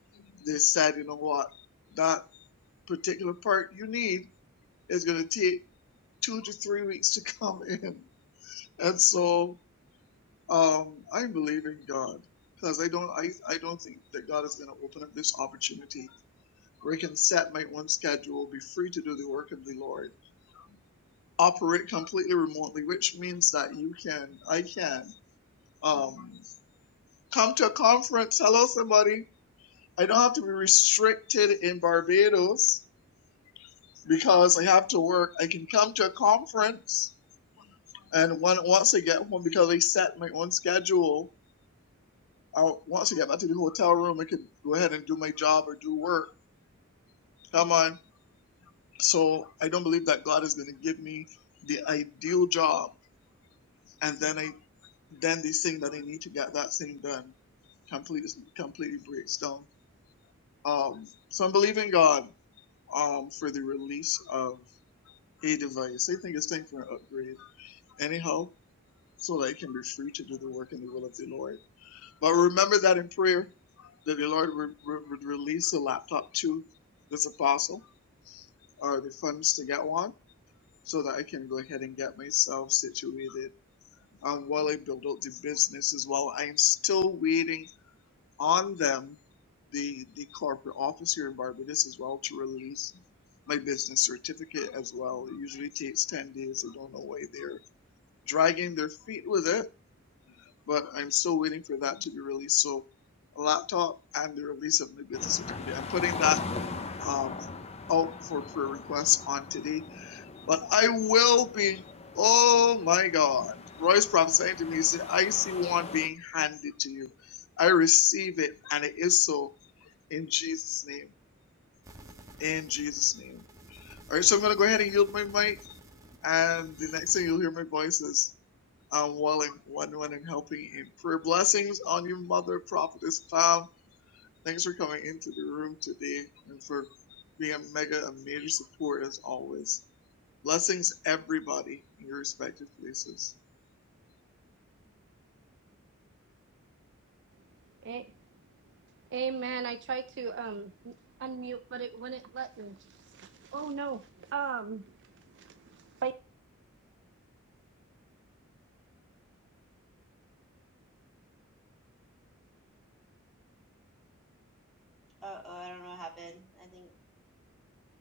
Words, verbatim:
they said, you know what, that particular part you need is going to take two to three weeks to come in. And so um, I'm believing God, because I don't, I, I don't think that God is going to open up this opportunity where I can set my own schedule, be free to do the work of the Lord, operate completely remotely, which means that you can, I can um, come to a conference. Hello, somebody. I don't have to be restricted in Barbados because I have to work. I can come to a conference, and when, once I get home, because I set my own schedule, I'll, once I get back to the hotel room, I can go ahead and do my job or do work. Come on. So I don't believe that God is going to give me the ideal job, and then I, then this thing that I need to get that thing done completely, completely breaks down. Um, so I'm believing God um, for the release of a device. I think it's time for an upgrade anyhow, so that I can be free to do the work and the will of the Lord. But remember that in prayer, that the Lord would, would release a laptop to this apostle, or the funds to get one, so that I can go ahead and get myself situated. And um, while I build out the business as well, I'm still waiting on them, the, the corporate office here in Barbados as well, to release my business certificate as well. It usually takes ten days. I don't know why they're dragging their feet with it, but I'm still waiting for that to be released. So a laptop and the release of my business certificate. I'm putting that um, out for prayer requests on today. But I will be, oh my God. Roy's prophesying to me, he said, I see one being handed to you. I receive it, and it is so in Jesus' name. In Jesus' name. All right, so I'm going to go ahead and yield my mic, and the next thing you'll hear my voice is um, while I'm, when, when I'm helping in prayer. Blessings on you, Mother Prophetess Pam. Thanks for coming into the room today and for being a mega, a major support as always. Blessings, everybody, in your respective places. Amen. I tried to um, unmute, but it wouldn't let me. Oh no. Um. I Uh oh, I don't know what happened. I think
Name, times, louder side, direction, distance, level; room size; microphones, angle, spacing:
voice 1, 0.4-1.5 2.0-2.3 2.9-4.3 4.9-5.6 6.2-8.0 8.5-9.6 10.5-12.2 12.6-16.1 16.8-20.1 21.4-25.1 25.8-26.4 27.3-29.2 30.0-32.8 34.0-37.1 38.1-41.3 42.5-46.3 47.5-48.0 49.0-51.2 51.6-52.9 54.0-54.6 55.1-57.3 57.9-59.6 60.6-62.3 62.9-64.6 65.4-68.5 69.2-71.6 71.9-73.5 74.1-76.7 77.1-77.8 78.3-78.4 78.8-80.1 80.9-83.5 84.2-87.7 88.4-89.2 89.7-92.9 93.5-97.6 98.3-99.7 100.7-102.8 103.4-106.4 107.0-107.4 107.9-111.8 112.2-117.1 117.6-119.5 120.1-121.1 122.4-123.4 124.1-125.7 126.2-128.3 128.9-133.7 134.5-136.9 137.4-139.8 140.4-142.5 142.8-143.3, left 8 dB, 75° left, 0.4 m, -27 dB
sound 1, 105.1-116.1, left 3 dB, 30° left, 0.7 m, -40 dB
sound 2, 121.8-127.3, right 1 dB, 15° right, 1.2 m, -52 dB
voice 2, 149.1-150.9 151.2-154.8 155.4-156.1, right 6 dB, 60° right, 0.5 m, -36 dB
voice 3, 165.2-167.0, right 1 dB, ahead, 2.3 m, -45 dB
15.5 x 6.5 x 3.3 m
head